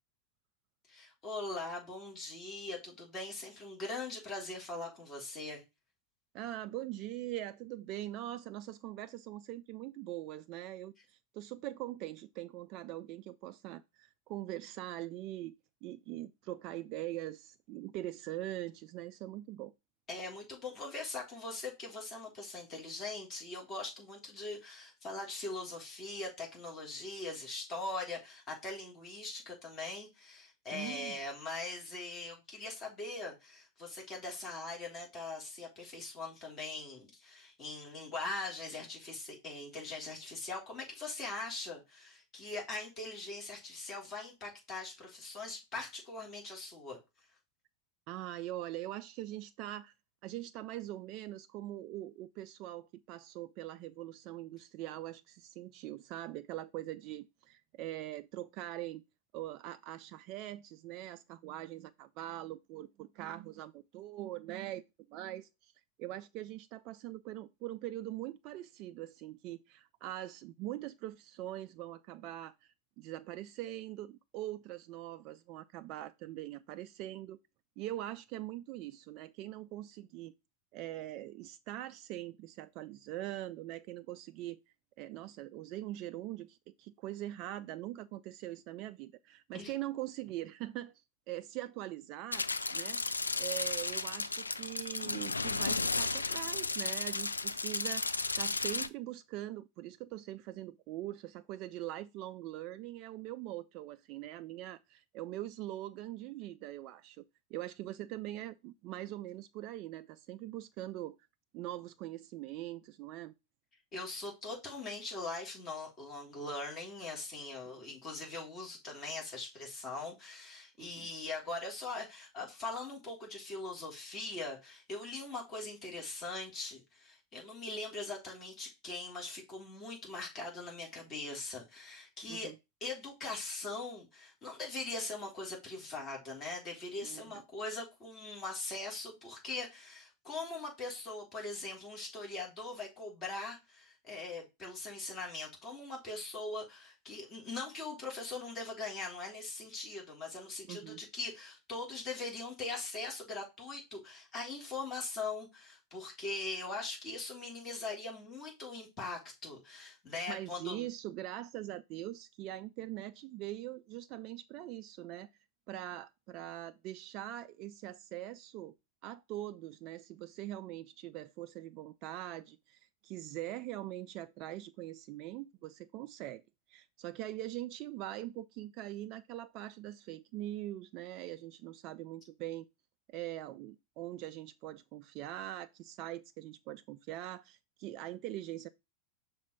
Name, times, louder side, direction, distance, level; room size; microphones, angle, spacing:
voice 1, 0.9-5.6 20.1-47.0 89.5-89.7 113.9-132.5 132.8-160.9, left 3 dB, 25° left, 3.4 m, -41 dB
voice 2, 6.3-15.6 15.8-19.7 30.7-31.1 48.1-49.9 50.2-59.0 59.3-64.8 65.1-65.7 66.0-77.4 77.8-80.3 80.7-84.6 85.0-92.4 92.7-93.0 93.4-107.2 107.5-111.2 111.5-113.3 120.8-121.1 132.3-132.6 137.0-137.4 150.7-151.0 160.3-165.3 165.7-168.7 169.0-176.4 176.7-182.7 183.1-188.7, right 14 dB, 40° right, 0.3 m, -42 dB
sound 1, 92.3-98.9, left 3 dB, 80° left, 0.4 m, -34 dB
5.8 x 3.4 x 5.7 m
figure-of-eight pair, 90°, 0 cm